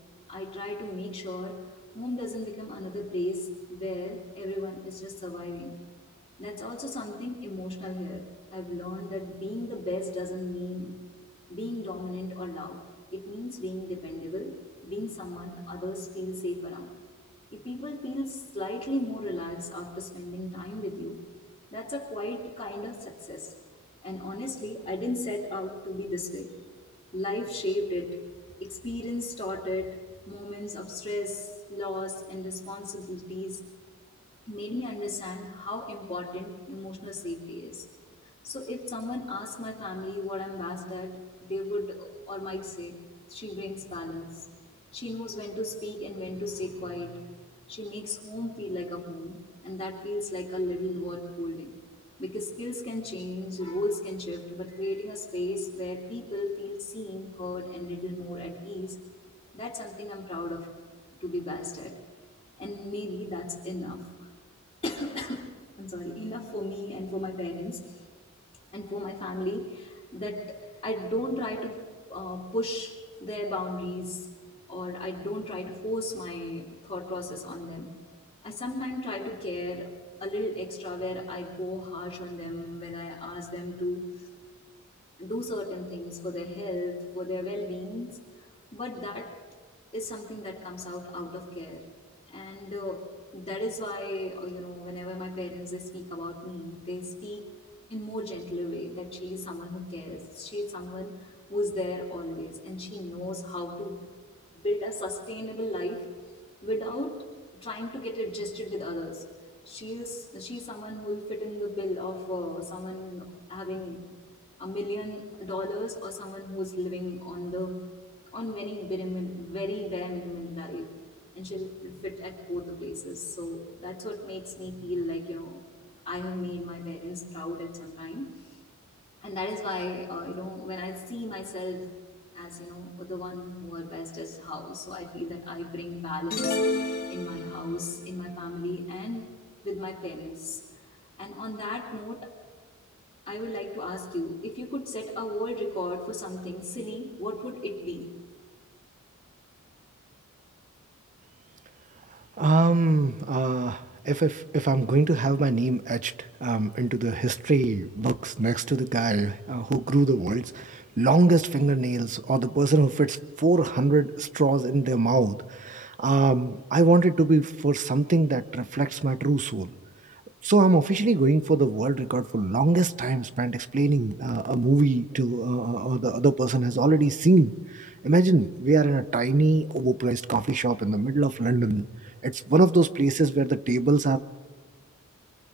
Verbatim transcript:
I try to make sure home doesn't become another place where everyone is just surviving. That's also something emotional here. I've learned that being the best doesn't mean being dominant or loud. It means being dependable, being someone others feel safe around. If people feel slightly more relaxed after spending time with you, that's a quite kind of success. And honestly, I didn't set out to be this way. Life shaped it, experience taught it, moments of stress, loss, and responsibilities made me understand how important emotional safety is. So if someone asks my family what I'm best at, they would or might say, she brings balance. She knows when to speak and when to stay quiet. She makes home feel like a home, and that feels like a little worth holding. Because skills can change, roles can shift, but creating a space where people feel seen, heard, and little more at ease, that's something I'm proud of to be best at. And maybe that's enough. I'm sorry, enough for me and for my parents and for my family, that I don't try to uh, push their boundaries, or I don't try to force my thought process on them. I sometimes try to care a little extra where I go harsh on them when I ask them to do certain things for their health, for their well-being, but that is something that comes out out of care. And uh, that is why, uh, you know, whenever my parents they speak about me, they speak in more gentler way, that she is someone who cares, she is someone who is there always, and she knows how to build a sustainable life without trying to get adjusted with others. She is she is someone who will fit in the bill of uh, someone having a million dollars, or someone who is living on the on very very min- very bare minimum life, and she'll fit at both the places. So that's what makes me feel like, you know, I have made my parents proud at some time. And that is why, uh, you know, when I see myself as, you know, the one who are best as house, so I feel that I bring balance in my house, in my family, and with my parents. And on that note, I would like to ask you, if you could set a world record for something silly, what would it be? Um, uh, if, if if I'm going to have my name etched um, into the history books next to the guy uh, who grew the world's longest fingernails, or the person who fits four hundred straws in their mouth, um, I want it to be for something that reflects my true soul. So I'm officially going for the world record for longest time spent explaining uh, a movie to uh, uh, the other person has already seen. Imagine we are in a tiny, overpriced coffee shop in the middle of London. It's one of those places where the tables are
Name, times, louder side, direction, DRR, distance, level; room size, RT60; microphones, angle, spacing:
voice 1, 0.3-5.8 6.4-11.0 11.5-17.0 17.5-21.2 21.7-23.5 24.0-26.5 27.1-28.2 28.6-33.6 34.5-37.8 38.2-43.0 43.3-44.4 44.9-47.4 47.7-51.8 52.2-59.0 59.5-60.7 61.2-61.9 62.6-64.3 64.8-68.0 68.7-74.3 74.7-77.9 78.4-84.3 85.2-88.2 88.7-89.4 89.9-91.8 92.3-97.5 97.9-104.0 104.5-106.1 106.6-107.3 107.6-109.3 109.7-114.2 114.6-117.8 118.3-120.9 121.3-125.6 126.0-128.6 129.2-131.9 132.3-139.3 139.6-142.4 143.3-148.1, left 1 dB, 30° left, -5 dB, 3.3 m, -35 dB
sound 1, 136.3-137.9, left 2 dB, 45° left, 1.4 m, -29 dB
voice 2, 152.4-169.7 170.4-181.9 182.2-184.2, right 3 dB, 35° right, 15 dB, 0.7 m, -23 dB
27.5 x 26.5 x 4.0 m, 1.5 s
head